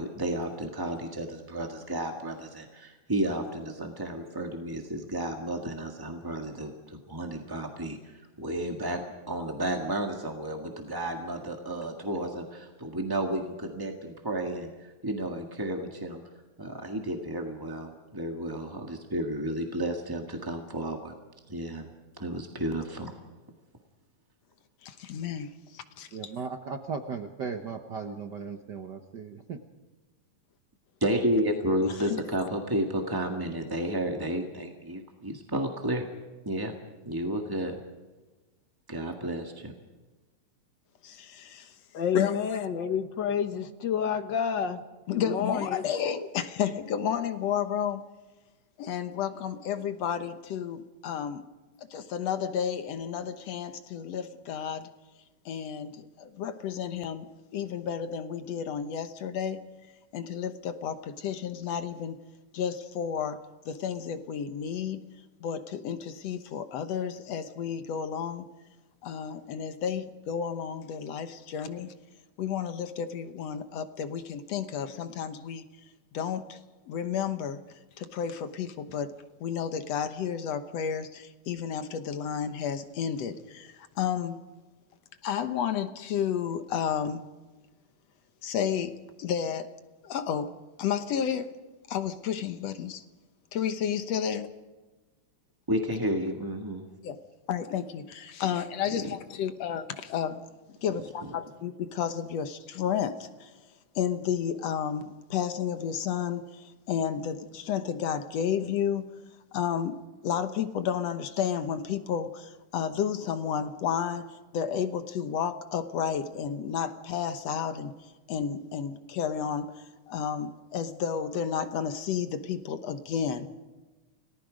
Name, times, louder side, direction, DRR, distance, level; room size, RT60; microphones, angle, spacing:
voice 1, 0.0-9.0 9.3-16.2 16.6-21.1 21.5-21.9 22.2-23.1 31.0-36.1 36.4-36.7 37.0-37.7 38.9-39.7 95.7-96.8 101.2-101.3, right 1 dB, 10° right, 2 dB, 1.0 m, -32 dB
voice 2, 24.8-26.3 32.1-32.2 41.0-41.8 42.1-42.6 45.1-48.0 48.8-51.5 51.9-54.9 55.5-59.6 60.1-62.2 62.5-63.4 63.7-65.1 65.4-68.5 69.0-71.9 72.4-75.7 76.1-76.6 76.9-77.6 78.0-84.4 85.2-87.3 88.4-89.7 90.0-90.5 90.8-91.6 91.9-93.0 93.5-94.5 97.0-97.2 97.5-100.4 100.8-103.5 104.0-109.1 109.5-110.0 110.2-123.5, left 8 dB, 65° left, 9 dB, 2.0 m, -32 dB
voice 3, 26.1-29.6, right 5 dB, 60° right, 5 dB, 1.1 m, -37 dB
voice 4, 41.9-44.8 45.1-45.8, left 7 dB, 50° left, 8 dB, 1.6 m, -29 dB
30.0 x 18.5 x 5.1 m, 1.2 s
omnidirectional pair, 3.4 m